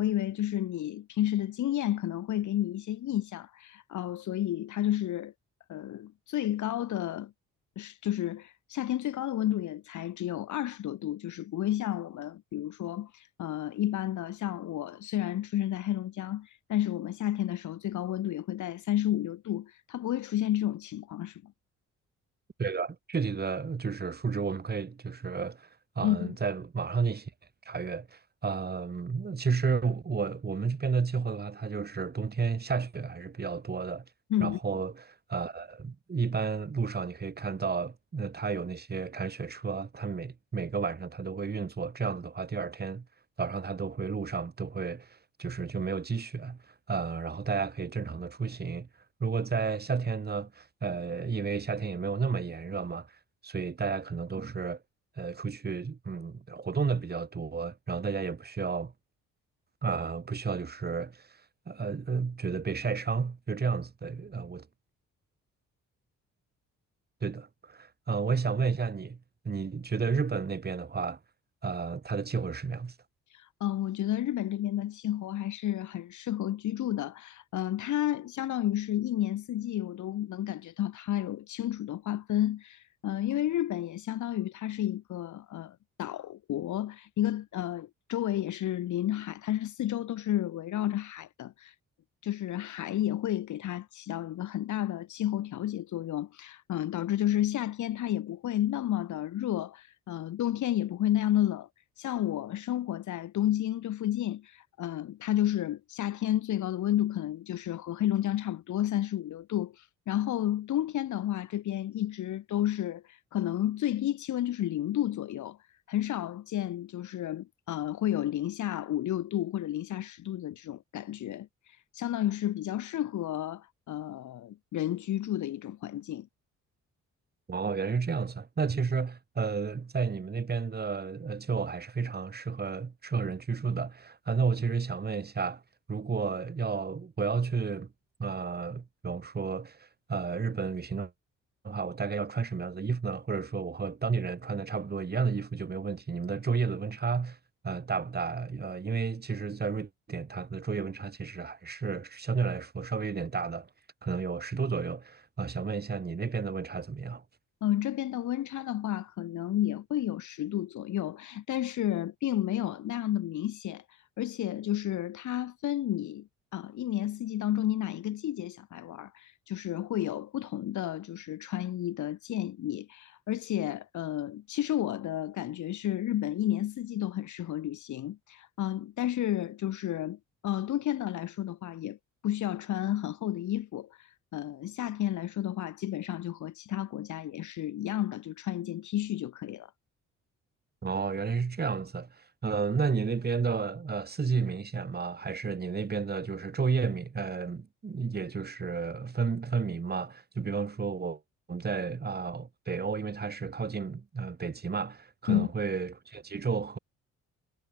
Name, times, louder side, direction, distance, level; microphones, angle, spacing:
voice 1, 0.0-5.3 5.7-7.3 7.8-21.5 26.0-26.4 34.3-34.6 73.3-91.7 92.2-101.7 102.0-115.6 115.9-126.3 157.6-182.0 182.2-189.7 205.3-205.5, left 12 dB, 75° left, 2.6 m, -31 dB
voice 2, 22.6-25.7 26.0-27.3 27.6-34.0 34.4-43.1 43.4-48.9 49.2-53.1 53.4-54.8 55.2-58.9 59.8-61.4 61.7-64.7 67.2-69.2 69.4-71.2 71.6-72.9 127.5-135.6 135.9-137.9 138.2-141.1 141.6-147.4 147.6-153.7 154.0-157.2 190.8-201.2 201.5-206.8, right 5 dB, 30° right, 2.6 m, -32 dB
cardioid pair, 90°, 30 cm